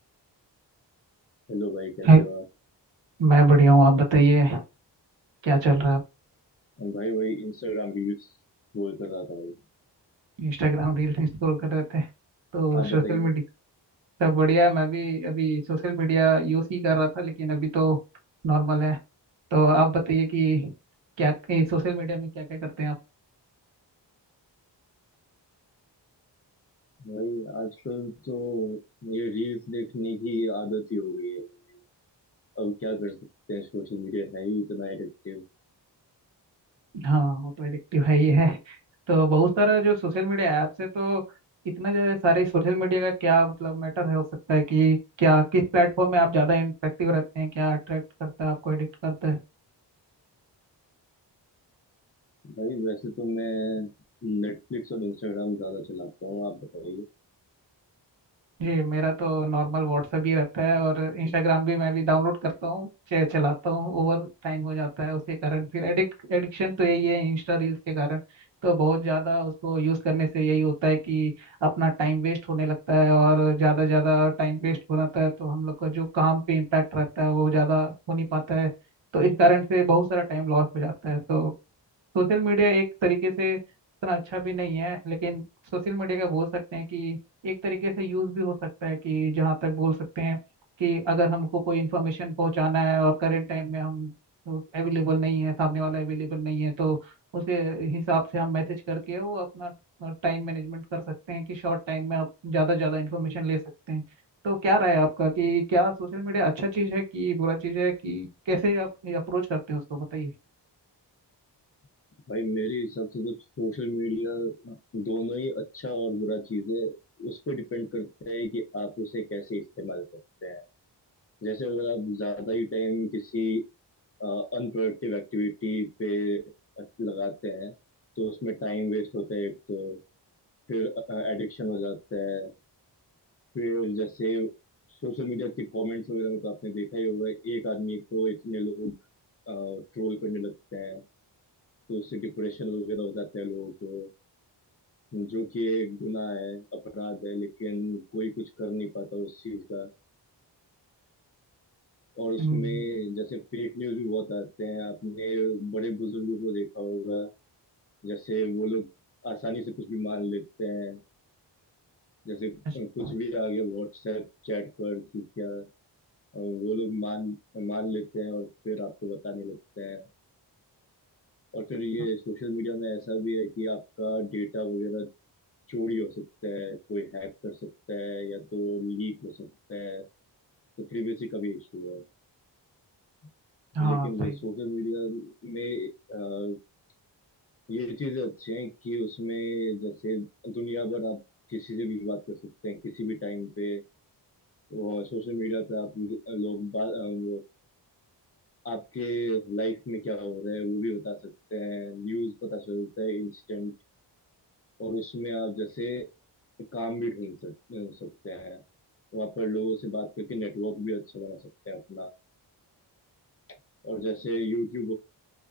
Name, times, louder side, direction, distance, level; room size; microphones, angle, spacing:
voice 1, 1.5-2.4 6.8-8.3 8.7-9.6 12.7-13.3 27.0-31.8 32.6-33.2 33.5-35.4 52.6-53.9 54.2-57.0 112.3-116.9 117.2-120.0 120.4-120.6 121.4-123.6 124.2-126.4 126.8-127.7 128.2-130.0 130.7-132.5 133.5-134.5 134.9-138.9 139.5-141.0 141.9-144.1 145.1-149.9 152.2-157.3 158.0-158.9 159.2-161.0 162.2-165.7 166.3-170.0 171.5-175.1 175.7-180.0 180.8-182.0 183.8-186.6 187.7-191.2 191.5-192.4 192.6-193.8 194.7-197.4 198.6-203.7 204.8-206.1 206.7-208.6 209.1-211.4 211.7-212.1 213.8-214.9, equal, 35° left, 0.5 m, -32 dB
voice 2, 3.2-4.6 5.4-6.0 10.4-12.1 12.5-13.4 14.2-18.0 18.4-19.0 19.5-20.7 21.2-22.9 36.9-38.8 39.1-41.2 41.8-44.2 44.5-46.7 47.0-49.4 58.6-68.2 68.6-78.7 79.1-81.5 82.1-83.6 84.0-85.4 85.7-87.2 87.4-88.6 88.8-90.4 90.8-94.1 94.5-97.0 97.3-99.7 100.0-101.0 101.3-103.6 103.9-104.0 104.4-110.3 152.4-152.8 163.0-163.1 183.7-184.3, right 2 dB, 80° right, 0.9 m, -24 dB
2.4 x 2.3 x 2.3 m
wide cardioid pair, 95°, 43 cm